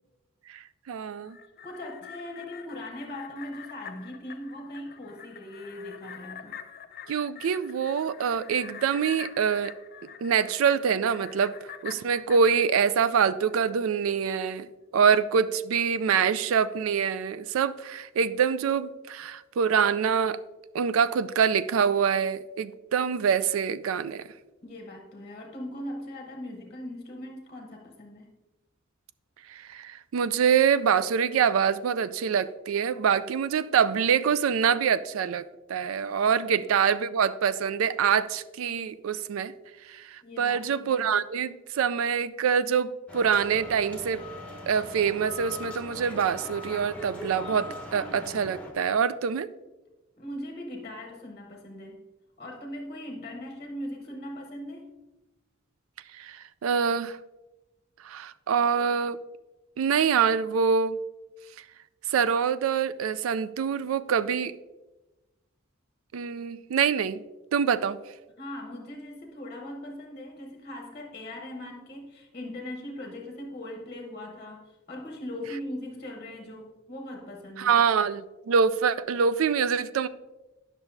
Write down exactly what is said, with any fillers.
हाँ। कुछ अच्छे हैं लेकिन पुराने बातों में जो सादगी थी वो कहीं खो सी गई है, ये देखा गया तो। क्योंकि वो अ, एकदम ही नेचुरल थे ना, मतलब उसमें कोई ऐसा फालतू का धुन नहीं है और कुछ भी मैशअप नहीं है, सब एकदम जो पुराना उनका खुद का लिखा हुआ है, एकदम वैसे गाने हैं। ये बात तो है। और तुमको सबसे ज्यादा म्यूजिकल इंस्ट्रूमेंट्स कौन सा पसंद है? मुझे बांसुरी की आवाज़ बहुत अच्छी लगती है, बाकी मुझे तबले को सुनना भी अच्छा लगता है और गिटार भी बहुत पसंद है आज की उसमें। ये पर बात जो तो है। पुराने समय का, जो पुराने टाइम से फेमस है, उसमें तो मुझे बांसुरी और तबला बहुत अ, अच्छा लगता है। और तुम्हें? मुझे भी गिटार सुनना पसंद है। और तुम्हें कोई इंटरनेशनल म्यूजिक सुनना पसंद है? अ, और नहीं यार, वो सरोद और अ, संतूर वो कभी। हम्म, नहीं नहीं, तुम बताओ। हाँ, मुझे जैसे थोड़ा बहुत पसंद है, जैसे खासकर ए आर रहमान के इंटरनेशनल प्रोजेक्ट जैसे कोल्ड प्ले हुआ था, और कुछ लोफी म्यूजिक चल रहे हैं जो, वो बहुत पसंद है। हाँ, लोफी लोफी म्यूजिक तो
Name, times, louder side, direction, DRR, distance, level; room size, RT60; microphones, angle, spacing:
voice 1, 0.5-1.4 7.1-9.7 10.2-14.7 14.9-20.4 20.7-24.3 29.5-35.4 35.7-39.5 39.9-44.2 44.7-49.5 56.1-57.2 58.0-59.2 59.8-61.0 62.1-64.5 66.1-67.2 67.5-68.0 77.6-80.1, right 7 dB, 80° right, 15 dB, 0.4 m, -25 dB
sound 1, 1.2-13.7 14.1-14.2, left 7 dB, 50° left, 0.4 m, -45 dB
voice 2, 1.6-6.6 24.6-28.3 36.3-36.6 40.2-41.1 50.2-52.1 52.4-54.9 68.4-77.8, left 1 dB, 30° left, 1 dB, 0.9 m, -40 dB
sound 2, 43.1-48.7, left 1 dB, 5° left, 1.1 m, -40 dB
10.5 x 6.0 x 2.6 m, 1.1 s
head